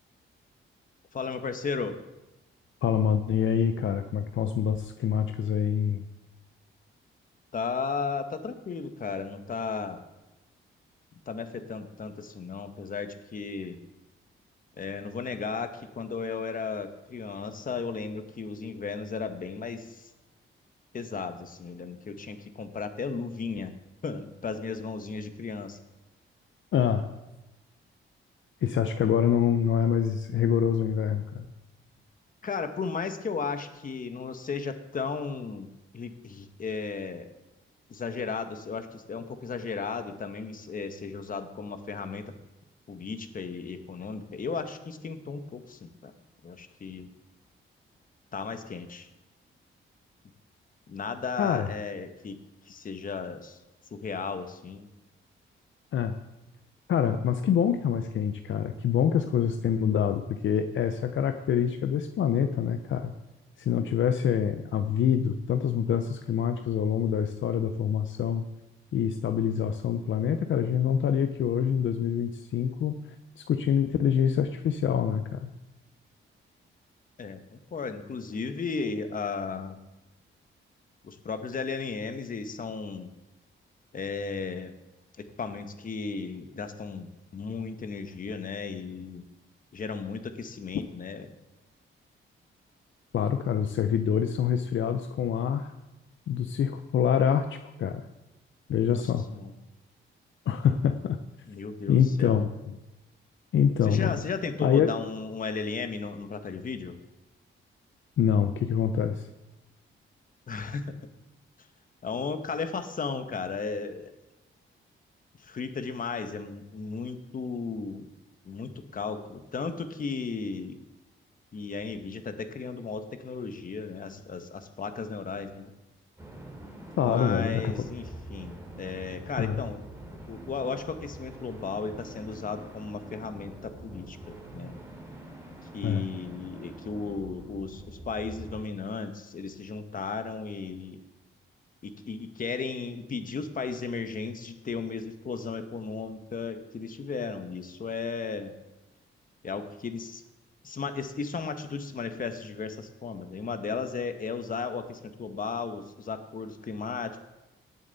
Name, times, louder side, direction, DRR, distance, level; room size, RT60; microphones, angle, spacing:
voice 1, 1.1-2.0 7.5-10.0 11.1-13.8 14.8-20.1 20.9-23.7 24.0-25.8 32.4-37.3 37.9-42.3 42.9-46.1 46.4-47.1 48.3-49.1 50.9-52.4 52.6-53.6 53.9-54.9 77.2-79.8 81.0-83.1 83.9-84.7 85.2-89.2 89.7-91.3 98.9-99.0 99.3-99.5 101.5-102.4 103.8-107.0 110.5-111.0 112.0-114.1 115.4-118.1 118.4-120.8 121.5-125.7 127.0-129.8 130.1-134.8 135.7-141.0 141.8-148.5 149.4-150.2 150.6-157.2, left 5 dB, 40° left, 8 dB, 1.1 m, -35 dB
voice 2, 2.8-6.0 26.7-27.1 28.6-31.4 51.4-51.7 55.9-56.2 56.9-63.1 63.6-68.4 68.9-72.9 73.4-75.5 93.1-95.7 96.3-98.0 98.7-99.3 100.5-101.2 101.9-102.5 103.5-104.1 104.6-104.9 108.2-109.3 127.0-127.7 129.4-129.6 135.8-136.1, left 8 dB, 65° left, 7 dB, 0.7 m, -26 dB
sound 1, 126.2-138.7, right 1 dB, 15° right, 2.6 m, -45 dB
18.0 x 7.1 x 4.1 m, 1.0 s
cardioid pair, 115°, 21 cm